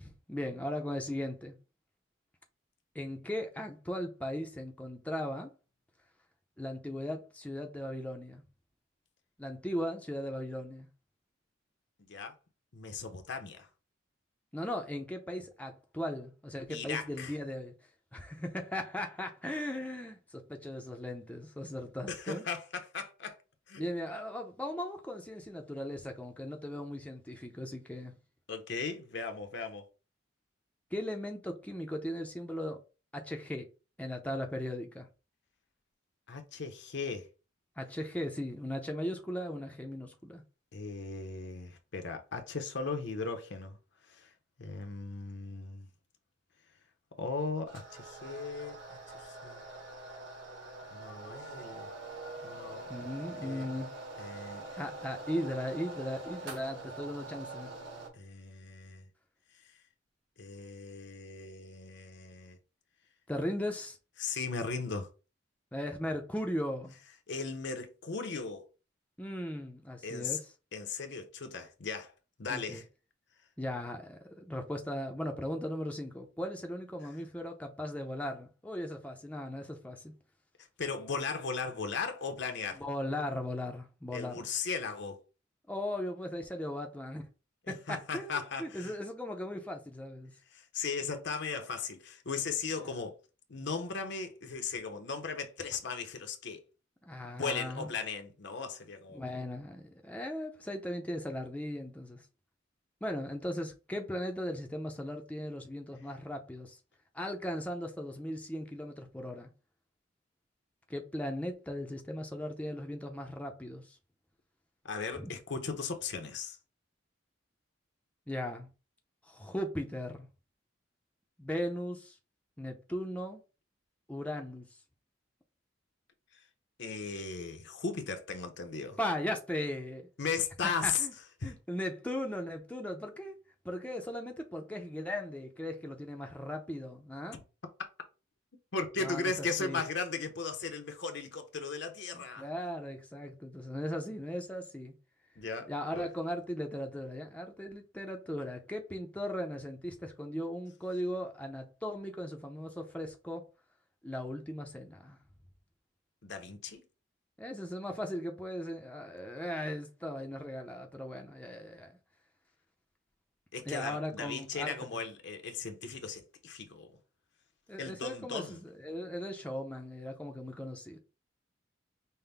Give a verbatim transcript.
Bien, ahora con el siguiente. ¿En qué actual país se encontraba la antigüedad ciudad de Babilonia? La antigua ciudad de Babilonia. Ya, Mesopotamia. No, no, ¿en qué país actual? O sea, ¿qué país del Irak. día de hoy? Sospecho de esos lentes, acertaste. Bien, bien, ah, va- vamos, vamos con ciencia y naturaleza, como que no te veo muy científico, así que... Ok, veamos, veamos. ¿Qué elemento químico tiene el símbolo Hg en la tabla periódica? H G. Hg, sí, una H mayúscula, una G minúscula. Eh, espera, H solo es hidrógeno. Em, oh, H G, H G. No es el. Mm, Eh, mm. eh, Ah, ah, hidra, hidra, hidra, te estoy dando chance. eh, eh, ¿Te rindes? sí, me rindo. Es Mercurio. El mercurio. Mm, así En, es. en serio, chuta, ya, Sí, sí. dale. Ya, eh, respuesta, bueno, pregunta número cinco. ¿Cuál es el único mamífero capaz de volar? Uy, eso es fácil. No, no, eso es fácil. Pero volar, volar, volar o planear. Volar, volar, El volar. murciélago. Obvio, pues ahí salió Batman. Eso, eso es como que muy fácil, ¿sabes? Sí, esa está media fácil. Hubiese sido como, nómbrame, sí, como, nómbrame tres mamíferos que vuelen o Ah, planeen, ¿no? Sería como, bueno. Eh, pues ahí también tienes a la ardilla, entonces. Bueno, entonces, ¿qué planeta del sistema solar tiene los vientos más rápidos, alcanzando hasta dos mil cien kilómetros por hora? ¿Qué planeta del sistema solar tiene los vientos más rápidos? a ver, escucho tus opciones. Ya, Júpiter, Venus, Neptuno, Uranus. Eh, Júpiter, tengo entendido. ¡Fallaste! ¡Me estás! Neptuno, Neptuno, ¿por qué? ¿Por qué? Solamente porque es grande. ¿Crees que lo tiene más rápido? ¿Ah? ¿Por qué tú No, no es crees que soy más así. grande que puedo hacer el mejor helicóptero de la Tierra? Claro, exacto. Entonces no es así, no es así. Ya, Ya, ahora con arte y literatura, ¿ya? Arte y literatura. ¿Qué pintor renacentista escondió un código anatómico en su famoso fresco La Última Cena? Da Vinci. Ese es el más fácil que puedes... eh, ah, ah, esta vaina es regalada, pero bueno, ya, ya, ya. Es que Ya, Da, ahora Da con Vinci era arte. como el, el- el científico científico. E- El Ese es don como... es- don. Era era el showman, era como que muy conocido.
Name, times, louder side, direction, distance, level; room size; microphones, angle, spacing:
voice 1, 0.0-1.5 2.9-5.5 6.6-8.4 9.4-10.9 14.5-17.7 18.1-22.4 23.8-28.1 30.9-32.8 33.1-33.7 34.0-35.1 37.8-40.4 52.9-53.9 54.3-54.4 54.8-57.7 63.3-64.0 65.7-66.9 69.2-70.5 72.5-72.8 73.6-80.1 82.8-84.5 85.7-87.3 87.7-90.3 92.8-92.9 97.0-97.9 99.1-102.2 103.0-106.8 107.1-109.5 110.9-114.0 115.2-115.3 118.3-118.7 119.2-120.3 121.4-122.2 122.6-123.4 124.1-124.7 129.0-130.1 130.8-131.1 131.4-133.3 133.6-137.4 139.0-139.3 139.6-139.8 142.1-144.9 145.7-153.4 154.0-155.2 157.4-162.0 163.6-165.0 167.7-171.0, left 1 dB, 5° left, 0.5 m, -38 dB
voice 2, 12.7-13.7 16.7-17.3 22.1-23.4 23.7-23.9 28.5-29.8 36.3-37.3 40.7-43.8 44.1-44.3 44.6-45.9 47.2-48.8 49.1-49.6 50.9-51.9 52.4-52.8 53.4-53.7 54.2-54.7 58.1-59.1 60.4-62.6 64.2-65.1 67.3-68.7 70.0-70.4 70.7-72.1 72.4-72.8 80.8-82.8 84.1-85.2 87.7-88.9 90.5-93.2 93.5-96.6 97.3-99.2 114.8-116.6 126.8-129.0 130.2-131.0 131.4-131.5 137.3-137.4 138.7-142.4 145.4-146.1 156.2-156.8 163.5-167.0 167.8-168.6, left 5 dB, 65° left, 0.7 m, -37 dB
sound 1, 47.7-58.1, right 2 dB, 75° right, 2.0 m, -44 dB
5.5 x 2.1 x 3.4 m
head